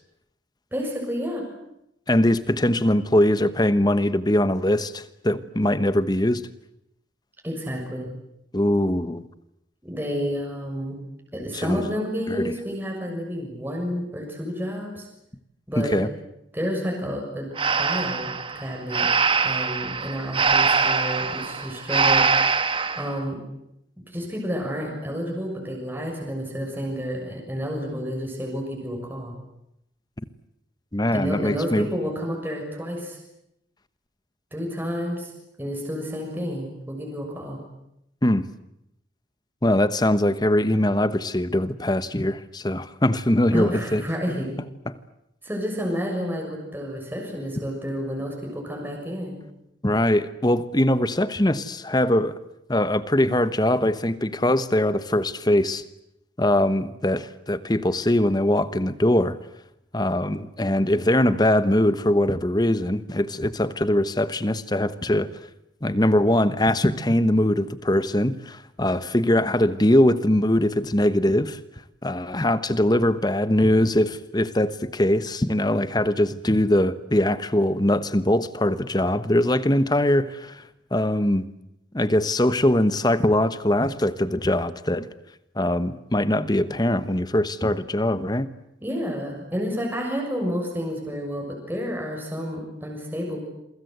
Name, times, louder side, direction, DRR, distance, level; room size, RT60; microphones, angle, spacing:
voice 1, 0.7-1.5 7.4-8.1 9.8-11.0 11.3-15.1 15.7-16.0 16.5-17.5 17.8-19.1 19.4-22.3 22.9-23.4 24.1-29.3 31.1-33.2 34.5-35.3 35.6-37.6 43.5-44.6 45.4-49.4 88.8-93.4, equal, 10° right, 0 dB, 6.8 m, -30 dB
voice 2, 2.1-6.4 8.5-9.3 11.5-11.8 12.3-12.5 15.8-16.1 30.9-31.9 38.2-38.4 39.6-44.0 44.9-45.0 49.8-52.3 52.7-55.8 56.4-59.4 59.9-65.3 65.8-71.6 72.0-80.6 80.9-81.5 81.9-85.1 85.6-88.5, left 1 dB, 20° left, 13 dB, 1.1 m, -22 dB
Breathing, 17.6-23.1, right 5 dB, 30° right, 1.4 m, -23 dB
27.5 x 24.5 x 8.1 m, 0.82 s
head